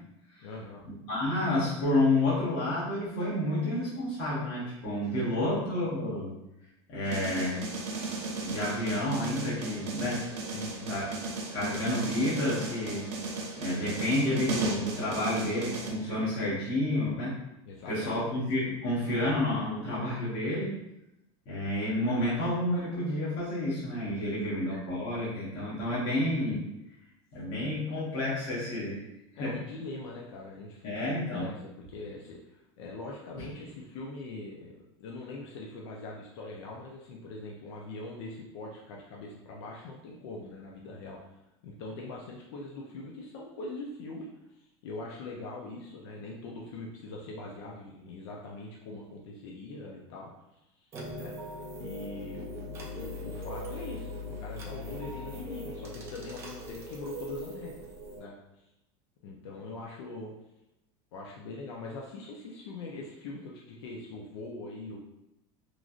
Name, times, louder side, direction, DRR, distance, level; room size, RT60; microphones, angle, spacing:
voice 1, 0.4-0.9 5.2-5.8 10.5-11.0 17.6-18.2 24.2-24.7 29.4-31.6 31.9-50.9 51.1-51.3 51.8-57.9 58.1-58.7 59.2-60.3 61.1-65.0, left 2 dB, 70° left, -1 dB, 0.5 m, -42 dB
voice 2, 1.1-6.3 6.9-7.7 8.4-10.2 10.9-11.1 11.5-13.1 13.6-17.4 17.9-20.7 21.5-26.6 27.3-29.0 29.3-29.6 30.8-31.5, left 1 dB, 35° left, -9 dB, 0.9 m, -30 dB
sound 1, 7.0-15.9, right 3 dB, 75° right, 0.7 m, -35 dB
sound 2, 50.9-58.2, left 1 dB, 20° right, 0.4 m, -40 dB
3.1 x 2.5 x 2.4 m, 0.89 s
supercardioid pair, 180°, 14 cm